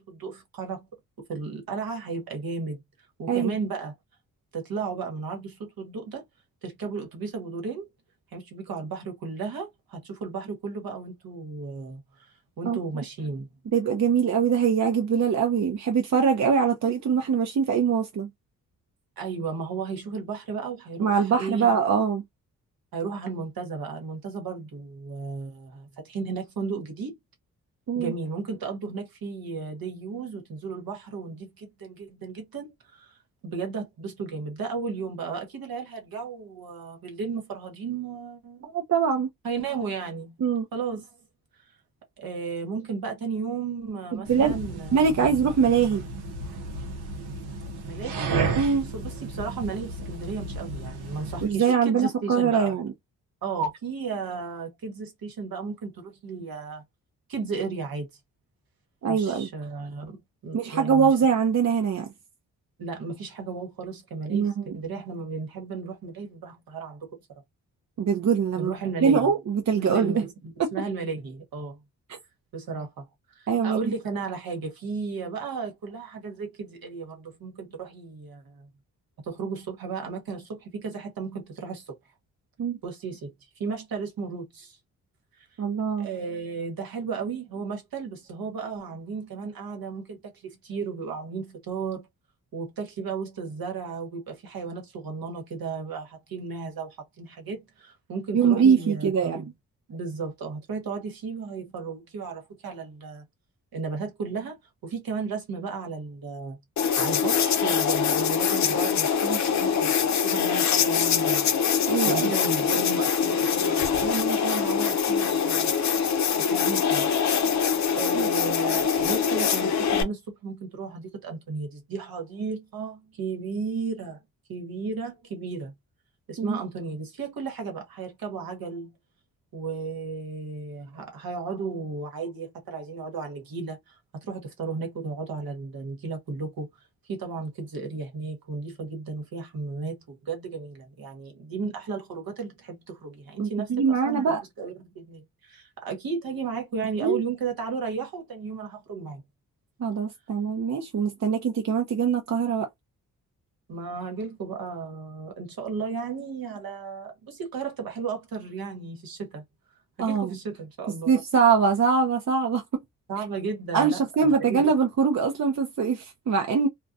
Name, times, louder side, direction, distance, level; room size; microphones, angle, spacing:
voice 1, 0.1-0.9 1.2-2.8 3.2-3.9 4.5-6.2 6.6-7.9 8.3-12.0 12.6-13.5 19.2-21.7 22.9-27.2 27.9-33.1 33.4-38.7 39.4-40.4 40.7-41.1 42.2-45.4 47.9-48.3 48.9-52.7 53.4-56.8 57.3-58.1 59.1-60.2 60.4-61.1 62.8-67.1 68.6-69.3 69.7-71.8 72.5-73.0 73.3-78.7 79.2-81.9 82.8-83.3 83.6-84.8 86.0-92.1 92.5-99.5 99.9-103.2 103.7-104.6 104.8-106.6 107.0-115.7 116.3-117.1 117.9-124.2 124.5-125.7 126.3-128.9 129.5-136.7 137.1-149.2 153.7-159.4 160.0-161.2 163.1-164.7, right 5 dB, 65° right, 1.1 m, -34 dB
voice 2, 13.7-18.3 21.0-22.2 27.9-28.1 38.6-39.3 40.4-40.7 44.1-44.6 44.9-46.0 48.6-48.9 51.4-52.9 59.0-59.5 60.5-62.1 64.3-64.8 68.0-68.7 69.0-70.3 70.6-70.7 72.1-72.2 73.5-73.9 82.6-82.8 85.6-86.1 98.3-99.4 111.9-112.3 118.1-118.3 126.5-126.6 143.4-144.4 147.0-147.2 149.8-152.7 160.0-160.4 161.1-162.6 163.7-166.7, right 6 dB, 45° right, 0.6 m, -23 dB
sound 1, 44.3-51.6, right 4 dB, 80° right, 0.8 m, -33 dB
sound 2, 106.8-120.0, left 7 dB, 45° left, 0.5 m, -24 dB
2.3 x 2.2 x 2.5 m
supercardioid pair, 45°, 38 cm